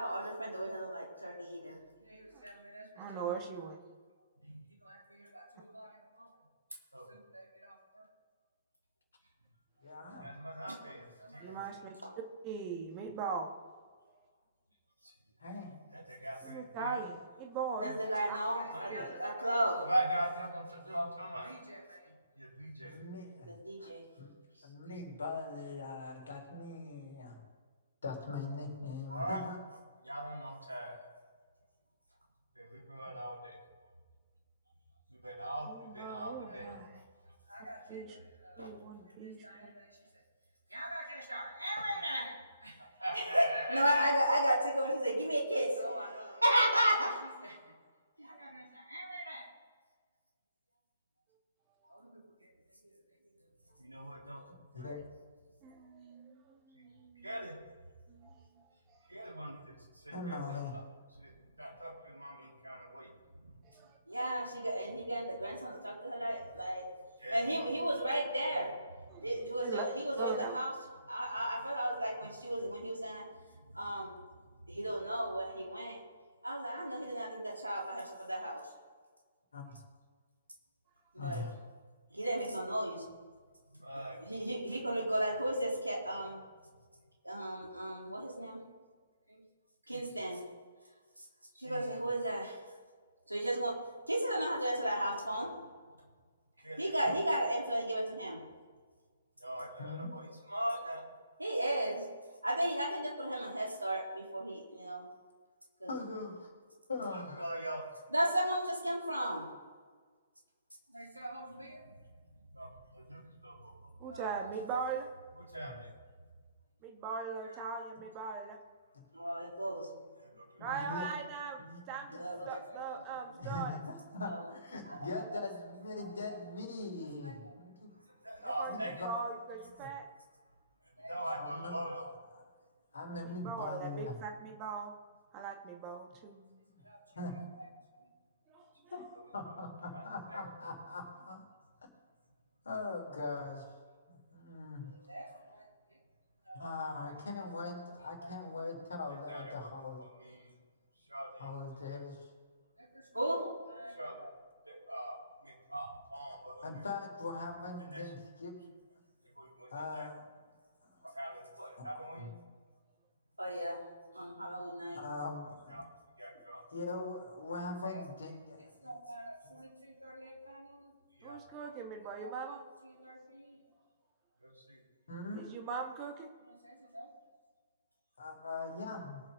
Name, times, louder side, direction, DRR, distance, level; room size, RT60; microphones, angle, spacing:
voice 1, 0.0-1.8 2.4-2.8 4.4-4.9 5.3-5.9 6.1-6.3 6.9-8.0 10.0-11.6 15.9-17.0 17.8-21.8 22.6-22.9 23.5-24.0 29.1-29.4 30.0-31.0 32.6-33.5 35.2-36.7 37.5-38.0 38.4-38.7 39.2-39.8 40.7-42.3 42.6-42.7 43.0-47.6 48.2-49.5 51.9-52.2 53.8-54.4 54.8-54.9 57.2-57.6 59.1-59.6 60.0-60.4 61.2-61.3 61.6-63.1 64.1-66.8 67.2-68.7 69.2-70.7 71.1-73.2 73.7-74.2 74.7-76.0 76.4-78.6 81.1-81.4 82.1-83.0 83.7-86.4 87.2-88.6 89.3-89.4 89.9-90.4 91.6-92.5 93.3-93.7 94.1-95.5 96.6-98.4 99.4-100.2 100.5-101.0 101.4-102.0 102.4-105.0 105.8-105.9 107.4-107.8 108.1-109.5 110.9-111.9 112.5-113.7 114.1-114.5 115.5-115.9 119.1-119.9 120.2-120.3 122.1-123.0 124.3-124.5 124.9-125.4 127.2-127.4 128.2-128.9 131.0-132.1 136.8-137.0 138.0-138.1 139.5-139.6 139.9-140.0 144.9-145.6 146.5-146.7 148.2-148.3 149.3-149.7 150.2-150.5 151.1-151.3 152.9-154.3 154.7-155.2 155.4-156.6 157.9-158.0 159.3-159.7 159.9-160.1 161.2-162.3 163.4-163.8 164.1-165.0 165.7-165.9 166.2-166.6 167.9-168.0 168.8-170.9 171.2-171.4 172.2-172.6 172.8-173.6 174.4-174.8 176.4-177.1, right 1 dB, 85° right, -3 dB, 3.6 m, -36 dB
voice 2, 3.0-3.8 11.4-12.0 12.4-13.5 16.4-18.0 18.3-18.4 18.9-19.2 35.6-37.0 37.9-38.2 38.6-39.7 48.3-48.5 55.6-57.5 58.1-58.7 69.1-69.3 69.6-69.9 70.2-70.6 114.0-115.1 116.8-118.6 120.6-121.6 121.9-123.8 128.4-130.1 133.2-135.0 135.3-136.5 138.5-138.7 171.2-172.6 175.4-176.3, right 5 dB, 25° right, 3 dB, 1.9 m, -40 dB
voice 3, 9.8-10.3 15.4-15.7 20.8-21.3 22.9-23.5 23.8-23.9 24.2-24.3 24.6-27.4 28.0-29.6 33.0-33.2 54.5-55.0 60.1-60.7 79.5-79.8 81.2-81.6 97.1-97.2 99.8-100.1 105.9-106.5 106.9-107.4 115.5-115.7 118.9-119.0 120.6-121.1 121.6-122.5 123.0-127.9 128.7-129.1 129.7-129.9 131.3-131.8 132.3-132.4 132.9-134.2 136.1-136.2 136.7-136.8 137.2-137.5 138.9-139.0 139.3-141.4 142.7-143.7 144.3-144.9 146.5-150.1 151.4-152.3 156.6-158.7 159.7-160.2 162.2-162.3 164.9-165.8 166.7-169.0 169.4-169.5 175.1-175.4 178.2-179.2, left 3 dB, 65° left, 0 dB, 4.1 m, -41 dB
22.0 x 7.5 x 3.9 m, 1.5 s
figure-of-eight pair, 125°, 0 cm